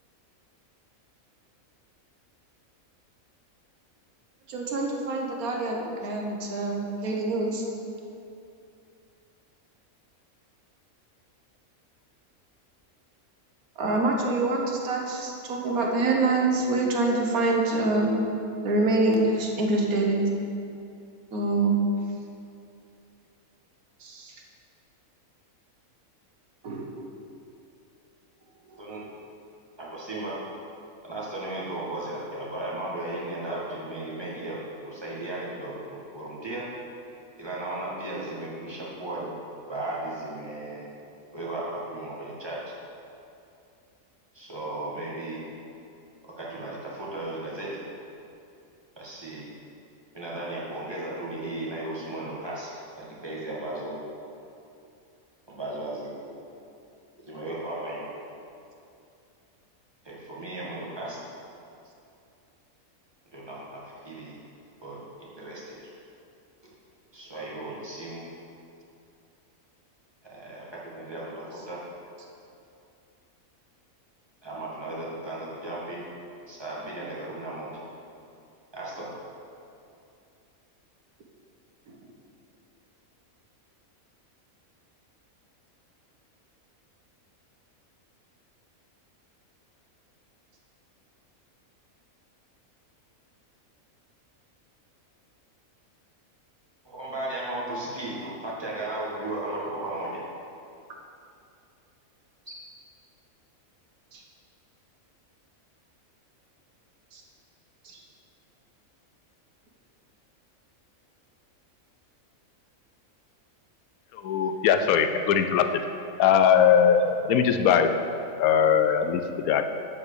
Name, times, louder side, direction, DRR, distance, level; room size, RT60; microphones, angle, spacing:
voice 1, 4.5-7.6 13.8-18.2 18.6-20.3 21.3-21.8 24.0-24.3 26.6-27.1 81.9-82.0 104.1-104.2 107.1-107.2 107.8-108.0, right 2 dB, 85° right, 0 dB, 1.6 m, -26 dB
voice 2, 29.8-30.4 31.0-36.7 37.4-39.3 39.7-40.9 41.3-42.6 44.3-45.4 46.4-47.8 49.0-49.5 50.1-54.0 55.5-56.4 57.2-58.1 60.0-61.2 63.3-64.4 64.8-65.7 67.1-68.2 70.2-71.8 74.4-76.1 76.5-77.7 78.7-79.1 96.9-100.3 102.5-102.6, right 2 dB, 20° right, -6 dB, 1.8 m, -35 dB
voice 3, 114.1-115.8 116.2-118.0 118.4-119.6, left 7 dB, 85° left, 8 dB, 1.0 m, -21 dB
8.6 x 4.9 x 6.8 m, 2.6 s
omnidirectional pair, 1.5 m